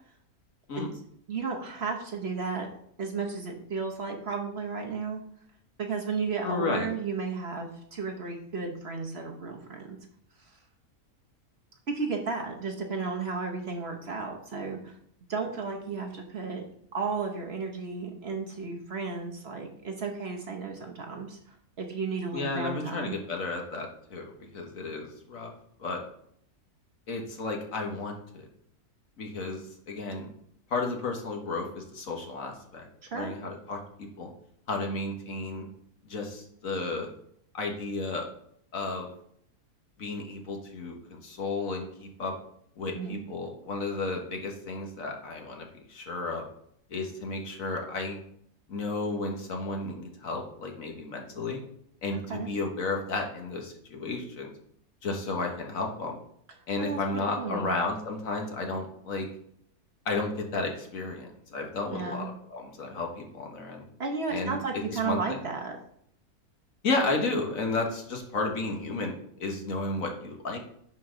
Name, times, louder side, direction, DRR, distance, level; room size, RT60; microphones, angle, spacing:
voice 1, 1.3-2.7 3.0-5.2 5.8-10.0 10.4-10.5 11.9-15.0 15.3-16.6 16.9-23.1 33.0-33.3 42.9-43.2 52.1-52.5 56.8-57.8 61.9-62.3 64.0-65.7, right 4 dB, 50° right, 2 dB, 1.2 m, -33 dB
voice 2, 6.4-6.9 22.3-25.5 25.8-26.0 27.1-28.5 29.2-30.3 30.7-32.9 33.1-34.3 34.7-35.7 36.0-37.1 37.5-38.3 38.7-39.1 40.0-42.3 42.8-46.5 46.9-48.2 48.7-51.6 52.0-54.5 55.0-56.2 56.7-59.3 60.1-63.9 64.3-64.6 64.9-65.4 66.8-69.1 69.4-70.6, left 3 dB, 65° left, 2 dB, 1.7 m, -33 dB
10.5 x 4.5 x 3.8 m, 0.68 s
omnidirectional pair, 1.6 m